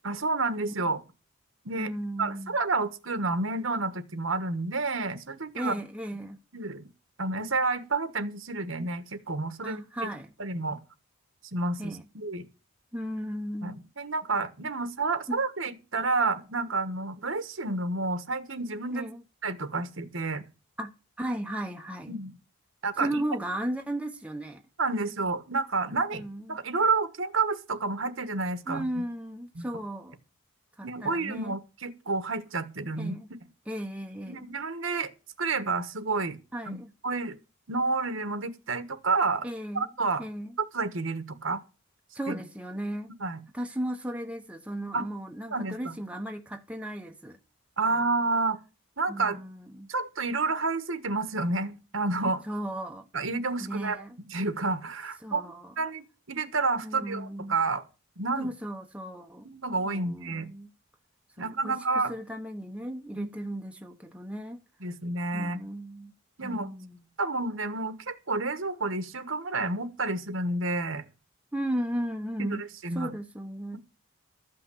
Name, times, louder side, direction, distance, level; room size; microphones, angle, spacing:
voice 1, 0.0-1.0 1.6-1.9 2.2-5.8 6.5-6.9 7.2-10.1 10.4-10.8 11.5-12.4 13.6-19.1 19.4-20.4 22.1-22.3 22.8-23.2 24.8-28.8 29.6-29.7 30.8-33.2 34.3-35.1 35.4-36.4 36.7-37.4 37.7-39.4 39.7-40.2 40.6-41.6 42.3-42.4 43.2-43.4 44.9-45.1 45.5-45.9 47.8-48.6 49.0-49.4 49.9-52.4 53.1-54.0 54.3-55.4 55.8-57.8 58.2-58.5 59.5-60.5 61.4-62.1 63.2-63.3 64.8-65.6 66.4-66.7 67.2-71.0 72.4-73.1, right 3 dB, 65° right, 1.4 m, -30 dB
voice 2, 1.7-2.6 5.5-6.4 9.6-10.3 11.8-12.1 12.9-13.8 15.3-15.4 18.9-19.2 20.8-20.9 21.2-22.1 23.0-24.6 25.2-25.4 26.1-26.6 28.7-30.2 30.8-31.6 33.0-33.3 33.7-34.5 36.5-36.9 39.4-39.9 40.2-40.6 42.1-43.1 43.5-47.4 47.8-48.0 49.1-49.9 52.4-53.1 53.6-54.2 55.2-55.7 56.8-57.6 58.4-59.5 59.8-60.7 61.4-64.6 65.3-66.1 66.4-67.0 71.5-72.6 72.9-73.8, right 1 dB, 5° right, 1.0 m, -35 dB
13.5 x 5.9 x 8.3 m
head